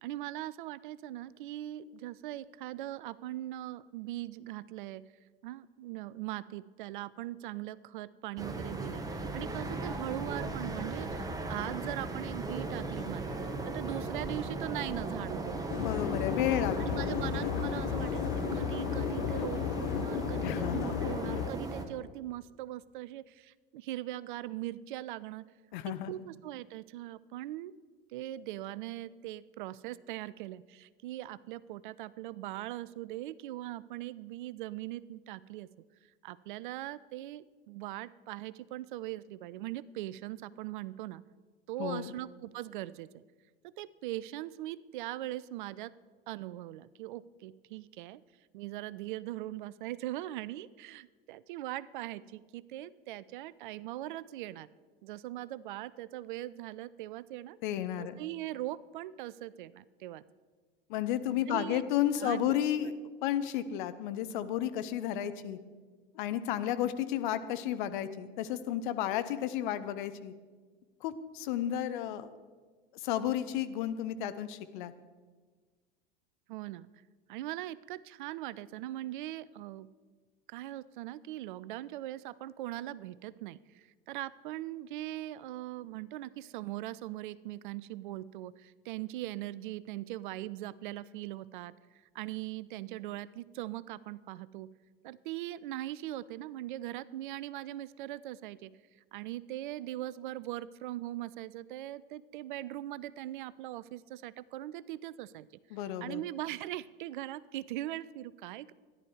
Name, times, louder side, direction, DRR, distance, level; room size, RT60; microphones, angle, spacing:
voice 1, 0.0-5.0 5.4-13.4 13.6-15.6 16.8-25.5 25.9-27.7 28.1-35.7 36.2-41.2 41.7-43.2 43.6-45.9 46.3-48.2 48.5-54.7 55.0-57.6 58.0-60.2 61.5-61.8 62.2-62.9 76.5-76.9 77.3-79.9 80.5-91.7 92.1-94.7 95.0-98.7 99.1-105.5 106.0-108.7, right 15 dB, 60° right, 19 dB, 0.5 m, -40 dB
sound 1, 8.4-21.8, right 2 dB, 10° right, 1.3 m, -37 dB
sound 2, 15.7-21.5, left 15 dB, 40° left, 0.5 m, -34 dB
voice 2, 15.8-17.2 20.4-21.2 25.7-26.1 41.8-42.2 57.6-58.2 60.9-62.9 63.2-65.6 66.1-70.3 71.0-72.3 72.9-74.9 105.7-106.2, left 11 dB, 55° left, 12 dB, 0.8 m, -32 dB
13.5 x 11.0 x 4.8 m, 1.4 s
figure-of-eight pair, 75°, 29 cm